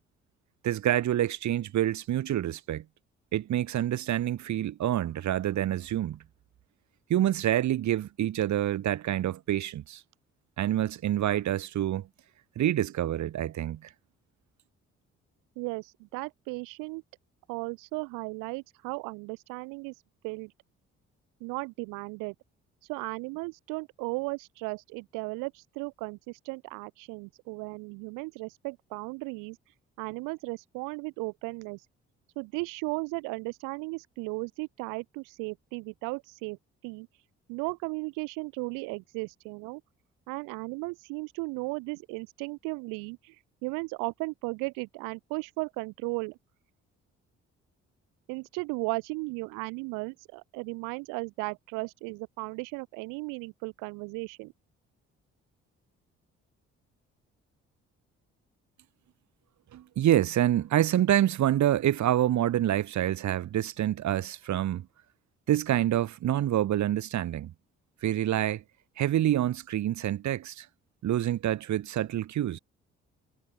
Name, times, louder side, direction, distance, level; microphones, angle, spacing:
voice 1, 0.6-2.8 3.3-6.2 7.1-10.0 10.6-12.1 12.6-13.8 59.7-64.9 65.5-67.5 68.0-68.6 69.0-70.7 71.0-72.6, right 12 dB, 65° right, 1.5 m, -27 dB
voice 2, 15.6-17.0 17.5-19.9 20.2-20.5 21.4-22.3 22.9-29.6 30.0-31.9 32.4-36.6 36.8-37.1 37.5-39.8 40.3-46.4 48.3-54.5, right 29 dB, 90° right, 1.2 m, -36 dB
supercardioid pair, 50°, 31 cm